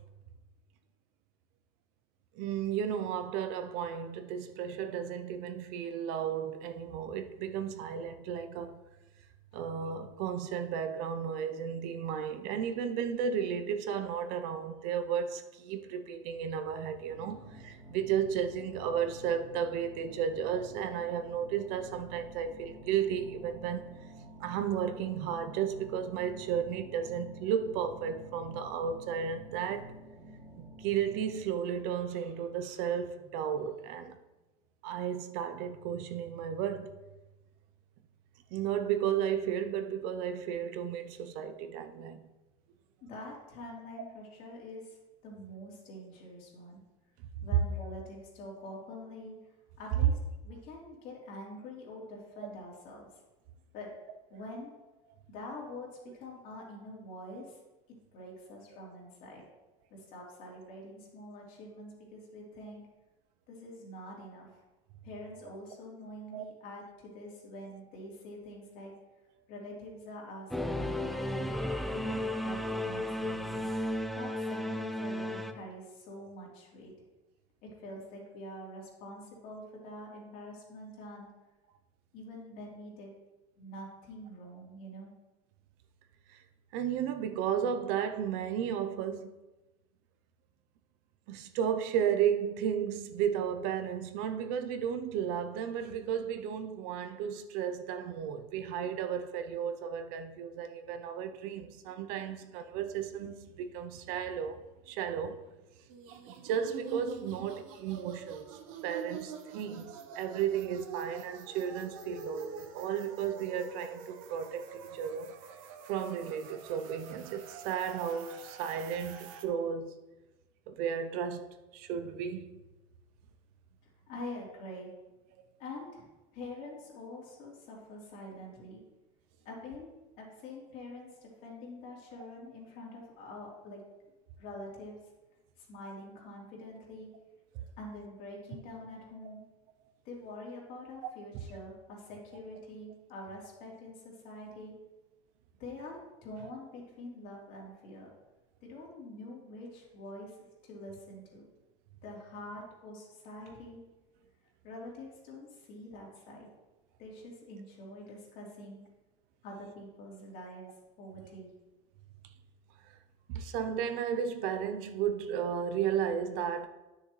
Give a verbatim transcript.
Mm, you know, after a point, this pressure doesn't even feel loud anymore. It becomes silent, like a uh, constant background noise in the mind. And even when the relatives are not around, their words keep repeating in our head, you know. We just judging ourselves the way they judge us. And I have noticed that sometimes I feel guilty even when I'm working hard just because my journey doesn't look perfect from the outside. And that guilty slowly turns into the self doubt, and I started questioning my worth, not because I failed but because I failed to meet society timeline. That timeline pressure is the most dangerous one. When relatives talk openly, at least we can get angry or defend ourselves. But when their words become our inner voice, it breaks us from inside. We stop celebrating small achievements because we think this is not enough. Parents also knowingly add to this when they say things like relatives are asking for everything at once. That sentence alone carries so much weight. It feels like we are responsible for the embarrassment, and even when we did nothing wrong, you know. And you know, because of that, many of us stop sharing things with our parents, not because we don't love them but because we don't want to stress them more. We hide our failures, our confusion, even our dreams. Sometimes conversations become shallow shallow just because not emotions. Parents thinks everything is fine and children feel lonely, all because we are trying to protect each other from relatives opinions. It's sad how silent grows where trust should be. I agree. And parents also suffer silently. I've been I've seen parents defending their children in front of our like relatives, smiling confidently and then breaking down at home. They worry about our future, our security, our respect in society. They are torn between love and fear. They don't know which voice to listen to, the heart or society. Relatives don't see that side. They just enjoy discussing other people's lives over tea. Sometimes I wish parents would uh, realize that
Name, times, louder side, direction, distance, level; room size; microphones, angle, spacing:
voice 1, 2.3-8.8 9.5-23.9 24.4-29.9 30.6-34.2 34.8-36.9 38.5-42.2 66.3-66.4 86.3-86.4 86.7-89.4 91.3-105.4 106.2-108.5 108.8-115.3 115.9-119.9 120.7-122.6 137.6-137.7 163.3-166.7, right 8 dB, 60° right, 0.6 m, -34 dB
sound 1, 17.1-31.5, right 1 dB, 25° right, 1.6 m, -50 dB
voice 2, 43.0-45.0 45.2-46.8 47.4-49.4 49.8-50.2 50.4-53.1 53.7-53.9 54.3-54.7 55.3-55.9 56.1-57.6 57.9-59.4 59.9-62.8 63.5-64.6 65.0-68.9 69.5-71.5 71.9-73.7 74.1-76.9 77.6-81.3 82.1-83.1 83.6-85.1 124.1-124.9 125.6-126.1 126.3-128.8 129.4-129.9 130.2-133.8 134.4-135.0 135.6-137.1 137.8-139.4 140.0-144.7 145.6-148.1 148.6-150.4 150.6-151.5 152.0-153.8 154.6-156.5 157.0-158.8 159.4-161.5, left 1 dB, 55° left, 3.0 m, -46 dB
Singing / Musical instrument, 70.5-75.5, left 1 dB, ahead, 0.4 m, -34 dB
sound 2, 105.9-119.4, right 6 dB, 80° right, 0.9 m, -46 dB
10.0 x 6.6 x 3.2 m
cardioid pair, 155°, 17 cm